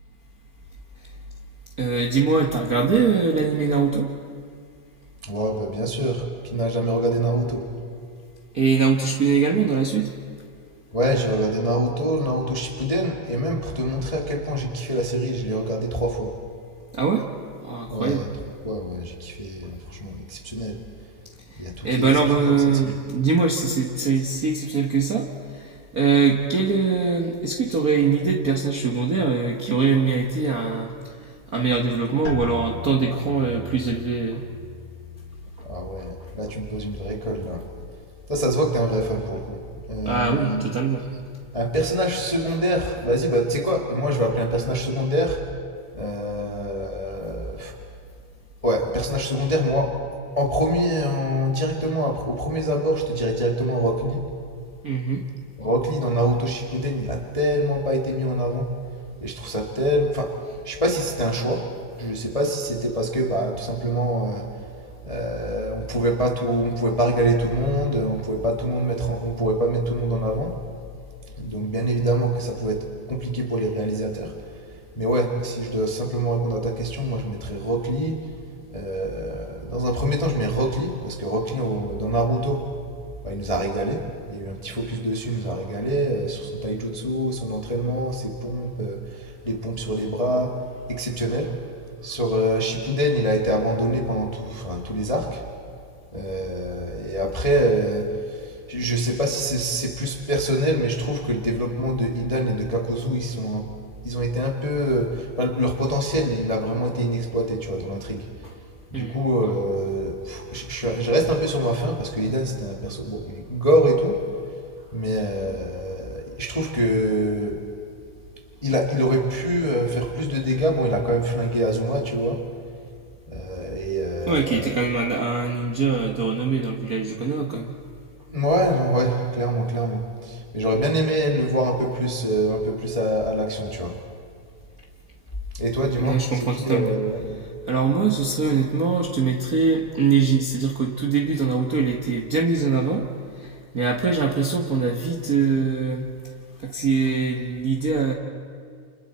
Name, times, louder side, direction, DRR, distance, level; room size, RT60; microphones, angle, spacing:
voice 1, 1.8-4.1 8.5-10.1 16.9-17.3 17.6-18.3 21.5-31.1 31.5-34.5 40.0-41.0 54.8-55.2 108.9-109.2 124.3-127.8 136.0-136.9 137.7-143.1 143.4-146.1 146.6-148.1, right 5 dB, 50° right, 0 dB, 1.1 m, -22 dB
voice 2, 5.2-7.7 10.9-16.3 17.9-18.3 18.6-20.8 21.6-23.0 35.6-37.6 38.3-39.6 39.9-40.6 41.5-45.5 45.9-47.8 48.6-54.2 55.6-58.7 59.2-60.4 60.6-61.7 62.0-64.5 65.0-70.6 71.4-74.6 74.9-78.3 78.7-82.7 83.2-90.6 90.9-91.6 92.0-95.4 96.1-103.7 104.0-108.3 108.9-114.2 114.9-117.6 118.6-122.4 123.3-124.8 128.3-134.0 135.5-137.4, right 1 dB, 20° left, 1 dB, 0.8 m, -25 dB
sound 1, 32.2-37.9 38.2-38.9 39.4-39.9, left 3 dB, 45° left, 2.7 m, -37 dB
29.5 x 29.5 x 4.3 m, 2.3 s
omnidirectional pair, 3.6 m